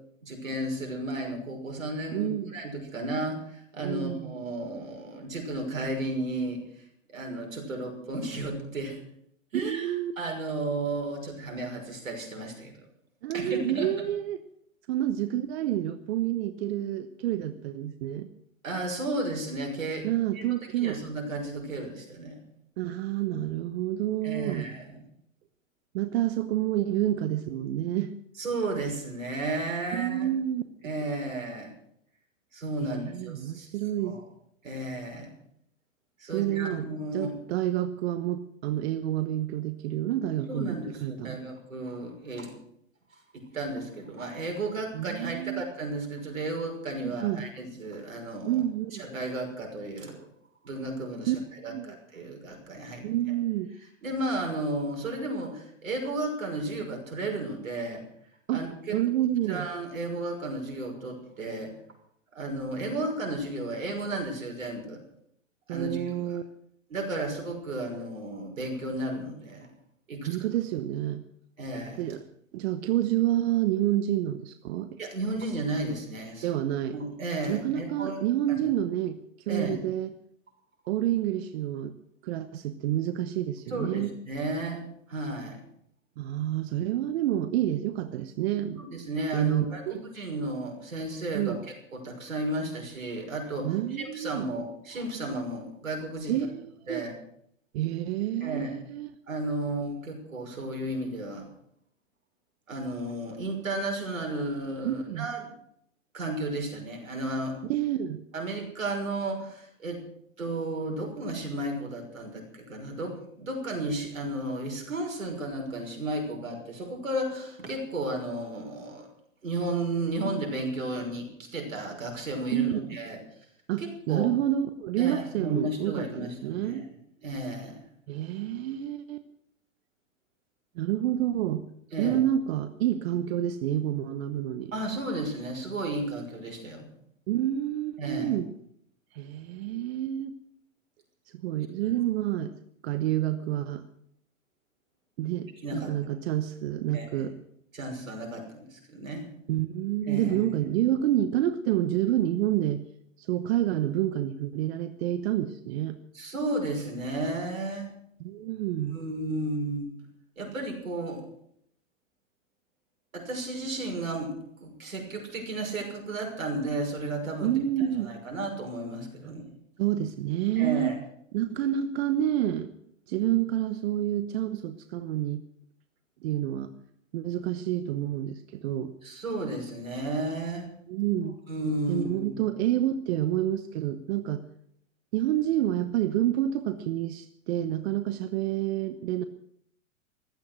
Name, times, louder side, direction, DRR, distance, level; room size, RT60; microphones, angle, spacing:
voice 1, 0.2-9.0 9.5-12.8 13.3-13.9 18.6-20.1 20.3-20.4 20.8-22.4 24.2-24.9 28.4-30.3 30.8-31.7 32.5-33.7 34.0-34.2 34.6-35.3 36.2-37.3 40.5-42.6 43.3-48.6 49.0-50.3 50.6-51.3 51.6-53.1 54.0-58.0 58.5-59.0 59.5-61.7 62.3-65.0 65.7-66.4 66.9-69.7 70.1-70.4 71.6-72.1 75.0-76.5 76.9-78.2 79.5-79.8 83.7-85.6 88.8-91.6 91.9-96.4 96.9-97.2 98.4-98.8 99.3-101.5 102.7-105.5 106.1-107.6 108.3-110.0 110.4-119.1 119.4-123.2 123.8-124.3 125.0-126.8 127.2-127.8 131.9-132.2 134.7-136.8 138.0-138.3 141.8-141.9 145.6-145.9 146.9-147.3 147.7-149.2 150.1-150.4 156.1-157.9 158.9-159.9 160.4-161.2 163.1-164.3 164.6-167.6 168.0-169.4 170.6-171.0 179.0-180.7 181.5-182.4, right 2 dB, 85° right, 3 dB, 6.0 m, -33 dB
voice 2, 2.1-2.5 3.8-4.3 9.6-10.1 13.2-14.4 14.9-18.3 20.0-21.0 22.8-24.7 25.9-28.1 29.9-30.6 32.8-34.2 36.3-41.4 44.9-45.6 47.0-47.4 48.5-49.1 51.3-51.4 51.6-52.0 53.0-53.7 58.5-58.6 58.9-59.7 65.7-66.4 70.2-71.2 72.0-72.2 72.5-75.0 76.4-77.0 77.5-79.2 79.5-80.1 80.9-82.0 82.2-84.1 86.2-88.9 89.3-90.0 91.3-91.6 93.6-94.5 96.3-97.0 97.7-99.1 104.8-105.3 107.6-108.2 122.5-122.8 123.7-126.8 128.1-129.2 130.7-131.6 132.0-134.7 137.3-138.5 139.1-140.3 141.3-142.5 142.8-143.8 145.2-147.3 149.5-152.8 153.2-156.0 158.2-159.0 167.4-168.1 169.2-169.3 169.8-170.9 171.3-172.7 173.1-175.4 176.2-176.7 177.1-178.9 180.9-181.4 181.9-184.4 185.1-189.2, right 12 dB, 50° right, 11 dB, 1.0 m, -28 dB
15.5 x 13.5 x 6.4 m, 0.70 s
hypercardioid pair, 120°, 40 cm